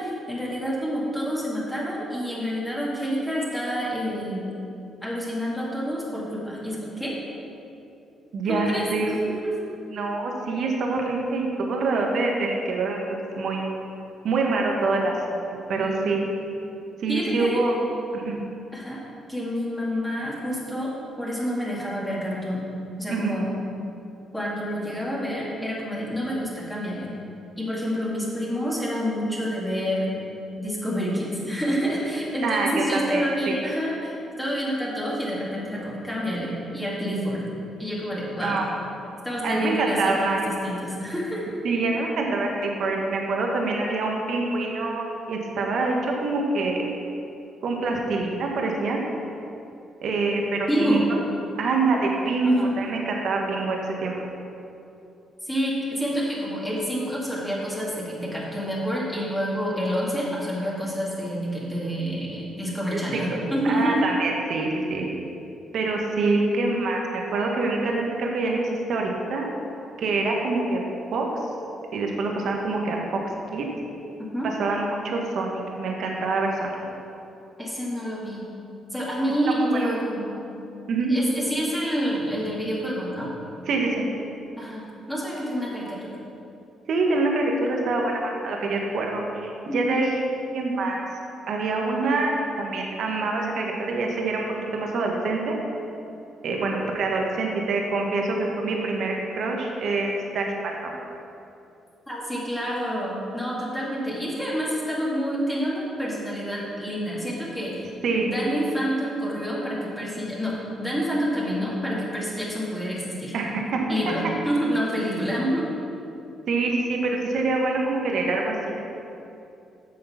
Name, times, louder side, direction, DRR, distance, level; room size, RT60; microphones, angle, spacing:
voice 1, 0.0-4.5 5.0-7.1 8.5-9.5 15.8-16.2 17.1-17.6 18.7-19.0 19.3-20.9 21.2-22.6 23.0-23.5 24.3-27.1 27.6-30.1 30.6-37.4 37.8-38.6 39.2-41.4 50.7-51.1 52.4-52.7 55.5-64.0 74.2-74.5 77.6-78.4 78.9-80.5 81.1-83.3 84.6-86.1 89.7-89.9 102.1-107.9 108.2-113.3 113.9-115.7, equal, 5° left, -6 dB, 2.2 m, -28 dB
voice 2, 8.3-9.1 9.9-13.0 13.4-13.6 14.2-15.4 15.7-16.3 17.0-17.7 18.1-18.4 23.1-23.3 32.4-33.6 38.4-38.7 39.4-40.5 41.6-46.9 47.6-49.0 50.0-51.0 51.6-54.2 62.9-63.2 63.6-65.1 65.7-68.6 68.9-69.5 70.0-70.8 71.1-71.3 71.9-73.2 73.5-73.7 74.6-76.8 79.5-79.9 80.9-81.1 83.7-84.0 86.9-90.2 90.5-91.0 91.5-94.4 94.7-95.6 96.4-100.9 108.0-108.3 113.3-113.8 116.5-118.8, right 3 dB, 65° right, 0 dB, 1.3 m, -25 dB
7.8 x 6.6 x 5.8 m, 2.8 s
cardioid pair, 90°, 0 cm